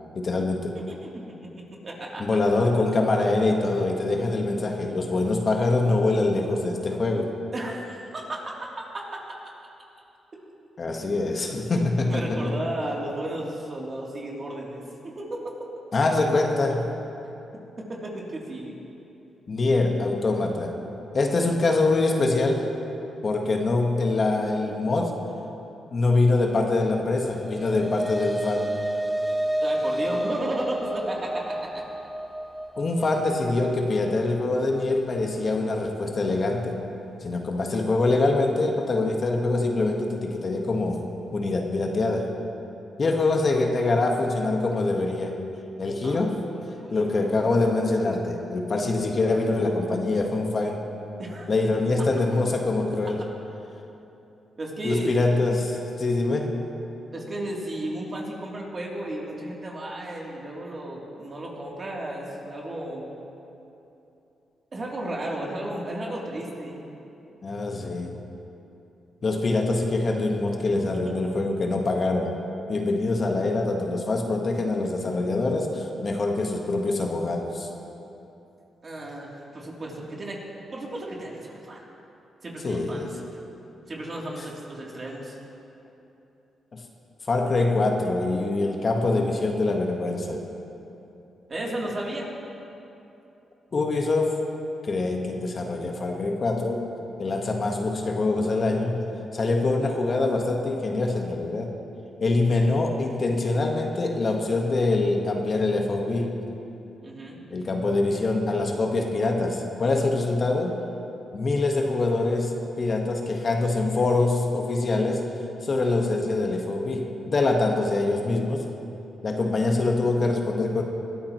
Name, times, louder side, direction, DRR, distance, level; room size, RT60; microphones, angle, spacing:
voice 1, 0.1-0.7 2.2-7.3 10.8-12.6 15.9-16.9 19.5-20.7 21.1-22.7 23.2-25.1 25.9-28.7 32.8-36.8 37.2-41.0 41.3-42.3 43.0-45.4 45.8-46.4 46.9-50.8 51.5-53.2 54.8-56.7 67.4-68.2 69.2-72.3 72.7-77.7 82.6-83.2 86.7-86.8 87.3-90.4 93.7-94.4 94.8-96.9 97.2-99.1 99.3-101.7 102.2-106.4 107.5-110.8 111.3-115.3 115.6-118.7 119.2-120.8, left 2 dB, 45° left, 2 dB, 1.4 m, -24 dB
voice 2, 0.9-2.3 7.5-8.0 12.1-15.5 17.8-18.7 29.6-31.8 46.0-46.3 46.7-46.9 51.2-51.5 54.6-55.1 57.1-63.0 64.7-66.8 78.8-80.4 80.7-81.9 82.4-83.2 83.9-85.4 91.5-92.3 107.0-107.5, right 1 dB, 40° right, -3 dB, 3.1 m, -34 dB
sound 1, 27.2-35.8, right 1 dB, 5° right, 0.9 m, -31 dB
21.5 x 12.5 x 3.1 m, 2.9 s
cardioid pair, 75°, 0 cm